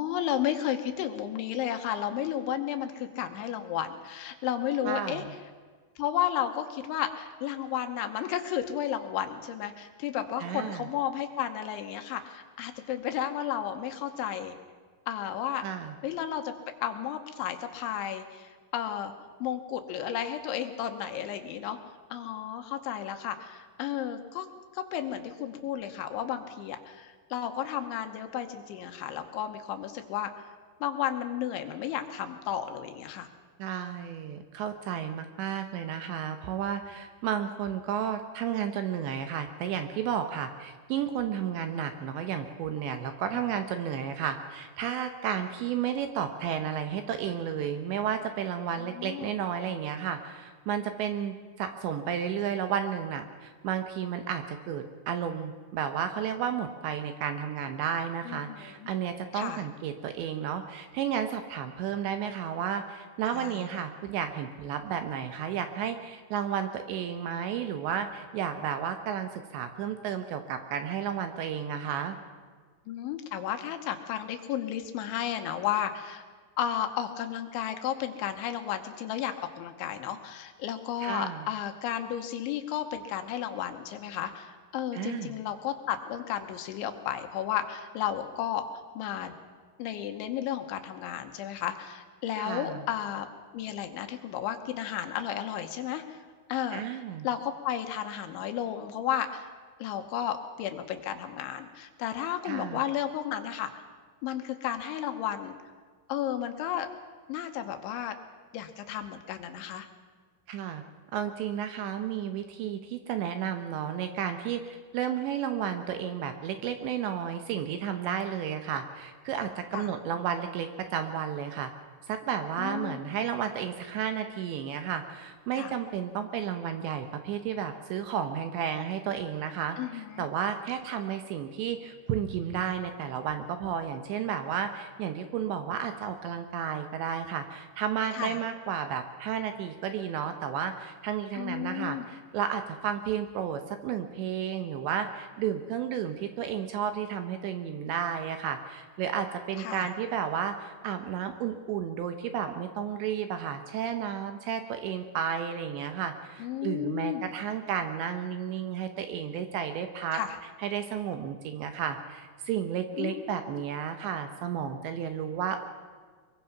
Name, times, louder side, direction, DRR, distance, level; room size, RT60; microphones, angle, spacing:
voice 1, 0.0-5.2 6.0-14.5 15.1-15.6 16.0-16.5 16.8-19.1 19.4-21.8 22.1-24.5 24.7-30.5 30.8-33.3 48.7-49.3 58.2-58.9 59.3-59.6 63.3-63.6 72.9-76.2 76.6-88.6 89.0-89.3 89.8-93.3 93.5-96.2 96.5-99.5 99.8-103.8 104.2-105.5 106.1-106.9 107.3-108.2 108.5-109.9 119.7-119.9 122.6-123.0 125.6-125.7 129.8-130.3 138.1-138.4 141.3-142.1 149.6-149.9 156.4-157.3 160.1-160.4 163.0-163.6, left 10 dB, 75° left, 6 dB, 3.1 m, -33 dB
voice 2, 4.8-5.3 10.4-10.9 15.6-15.9 33.6-72.2 81.0-81.4 84.9-85.4 92.4-92.8 96.7-97.3 102.4-102.8 110.5-110.8 111.1-121.7 122.1-160.2 160.6-165.6, right 8 dB, 75° right, 7 dB, 2.8 m, -32 dB
23.0 x 22.5 x 5.9 m, 1.6 s
omnidirectional pair, 5.9 m